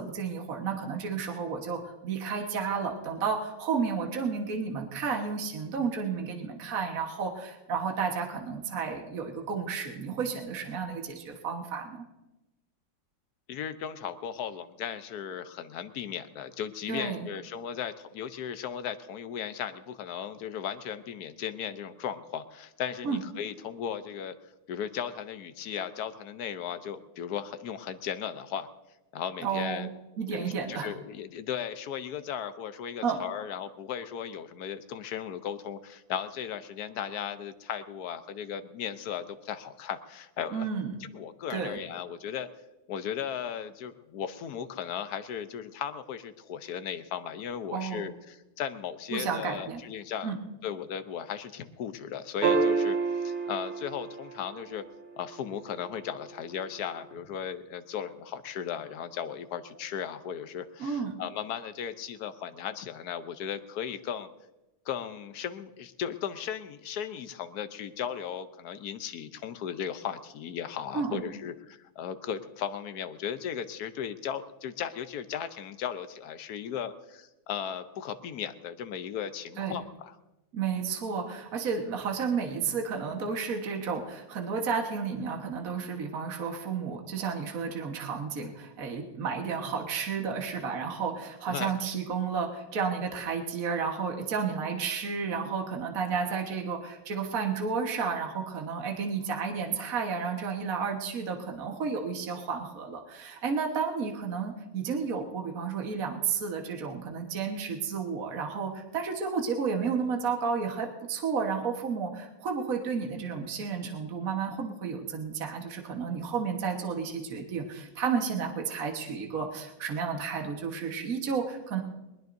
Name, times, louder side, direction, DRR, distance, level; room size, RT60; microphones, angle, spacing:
voice 1, 0.0-12.0 16.9-17.3 23.0-23.2 29.4-29.9 30.2-30.9 33.0-33.2 40.5-41.0 41.5-41.8 47.7-48.1 49.1-49.8 50.2-50.4 60.8-61.1 70.9-71.2 79.6-79.8 80.5-121.8, right 5 dB, 45° right, 2 dB, 1.7 m, -32 dB
voice 2, 13.5-24.3 24.7-28.7 29.1-29.9 30.3-40.7 41.1-42.5 42.9-50.3 50.6-53.0 53.2-54.8 55.2-64.3 64.9-80.1 91.5-91.7, left 8 dB, 65° left, 10 dB, 1.0 m, -36 dB
sound 1, 52.4-55.0 57.2-57.3, right 4 dB, 80° right, 2.8 m, -28 dB
21.0 x 20.0 x 2.6 m, 0.99 s
omnidirectional pair, 2.2 m